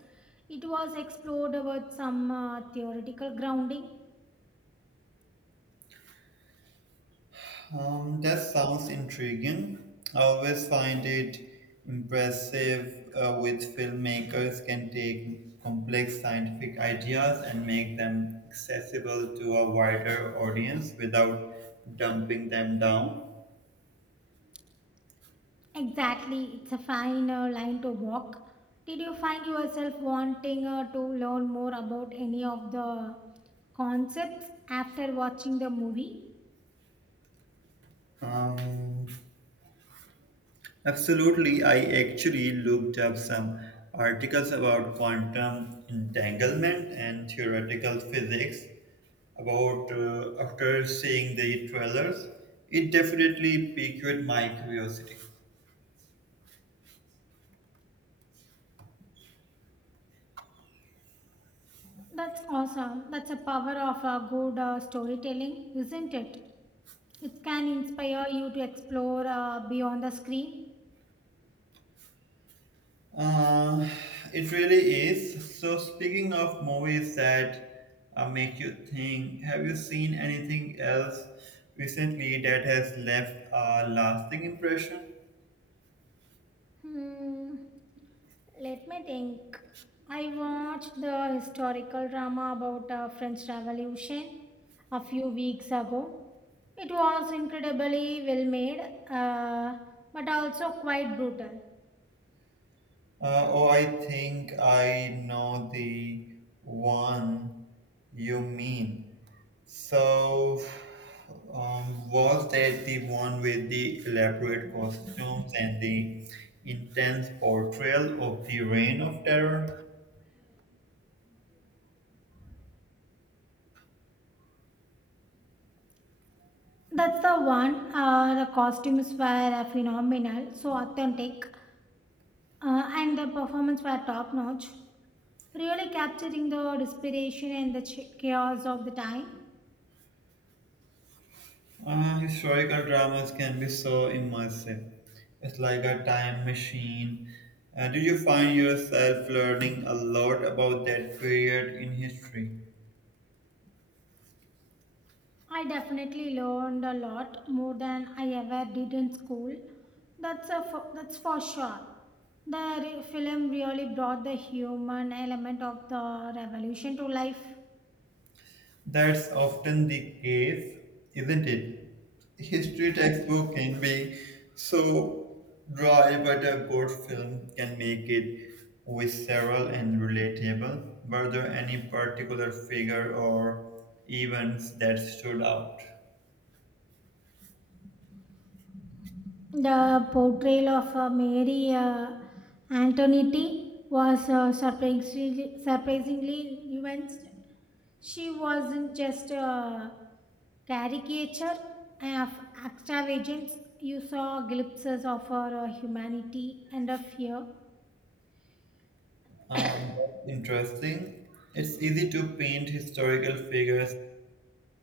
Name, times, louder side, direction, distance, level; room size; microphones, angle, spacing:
voice 1, 0.5-3.9 25.7-28.2 28.9-33.1 33.8-34.3 34.7-36.1 61.9-66.3 67.2-70.5 86.8-87.6 88.5-89.4 90.1-94.3 94.9-96.1 96.8-99.8 100.1-101.6 115.1-115.4 116.6-116.8 122.4-122.5 126.9-131.3 132.6-134.7 135.5-139.3 155.5-159.6 160.2-161.8 162.5-167.4 188.1-188.2 188.7-193.5 193.9-197.3 198.0-199.9 200.7-201.6 202.0-203.5 203.8-207.4 209.5-209.9, equal, 5° right, 2.6 m, -30 dB
voice 2, 7.3-11.4 11.8-15.4 15.6-21.5 21.9-23.2 38.2-39.2 40.8-48.6 49.4-52.3 52.7-55.2 73.1-77.6 78.1-81.2 81.8-85.0 103.2-106.3 106.6-107.5 108.1-109.1 109.7-119.8 141.4-141.5 141.8-144.9 145.4-147.4 147.7-152.6 168.9-170.7 171.1-171.8 172.4-175.3 175.7-178.5 178.9-183.6 184.1-185.9 209.5-211.2 211.5-213.9, right 3 dB, 65° right, 1.7 m, -28 dB
27.5 x 19.5 x 7.4 m
head